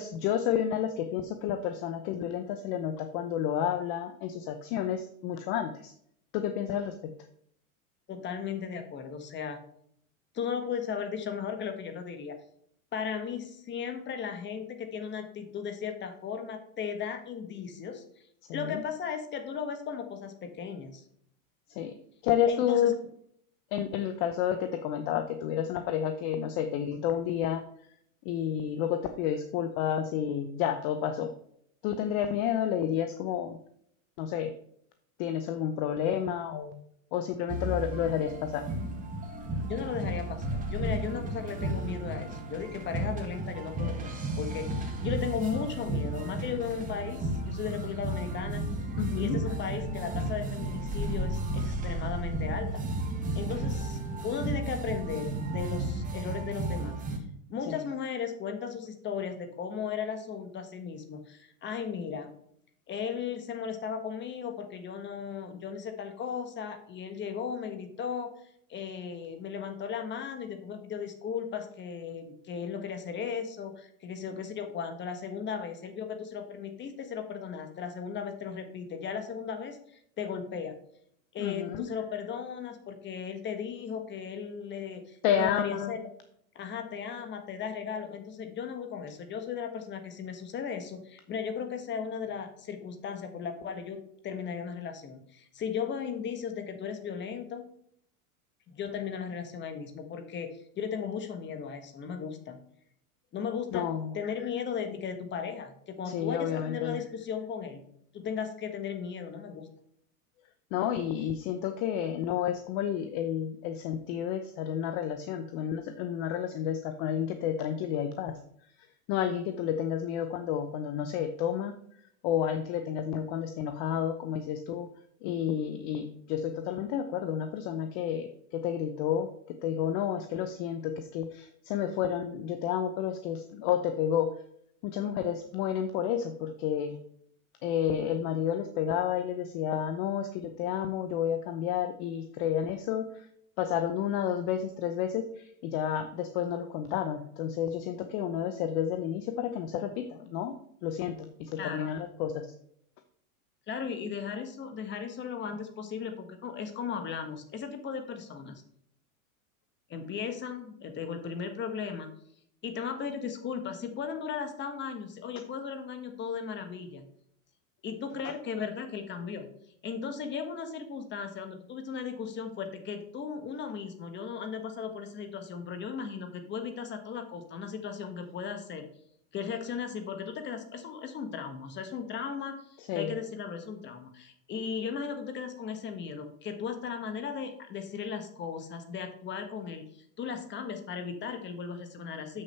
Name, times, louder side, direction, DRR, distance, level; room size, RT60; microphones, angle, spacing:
voice 1, 0.0-5.9 6.3-7.1 18.5-18.8 21.7-21.9 22.2-22.9 23.7-27.6 28.2-31.3 31.8-33.6 34.2-34.5 35.2-36.8 37.1-38.7 49.0-49.4 57.7-57.8 81.4-81.9 85.2-85.9 103.7-104.1 106.1-107.0 110.7-118.4 119.1-121.7 122.2-124.9 125.2-134.3 134.8-137.0 137.6-143.3 143.6-150.5 150.8-152.5 182.9-183.1, left 9 dB, 45° left, 8 dB, 0.8 m, -30 dB
voice 2, 8.1-9.6 10.3-12.4 12.9-18.0 18.5-21.0 22.5-22.9 39.7-48.6 49.2-52.8 53.3-57.0 57.5-62.3 62.9-68.3 68.7-79.8 80.2-80.8 81.3-86.1 86.5-97.7 98.7-102.6 103.3-103.9 104.1-107.9 108.1-109.7 151.6-151.9 153.7-158.6 159.9-162.1 162.6-167.0 167.8-169.5 169.8-178.9 179.3-182.5 182.9-189.8 190.2-192.4, left 7 dB, 25° left, 7 dB, 1.4 m, -36 dB
sound 1, 37.5-57.2, right 1 dB, 20° right, 1.5 m, -33 dB
7.3 x 6.5 x 4.4 m, 0.67 s
supercardioid pair, 130°, 43 cm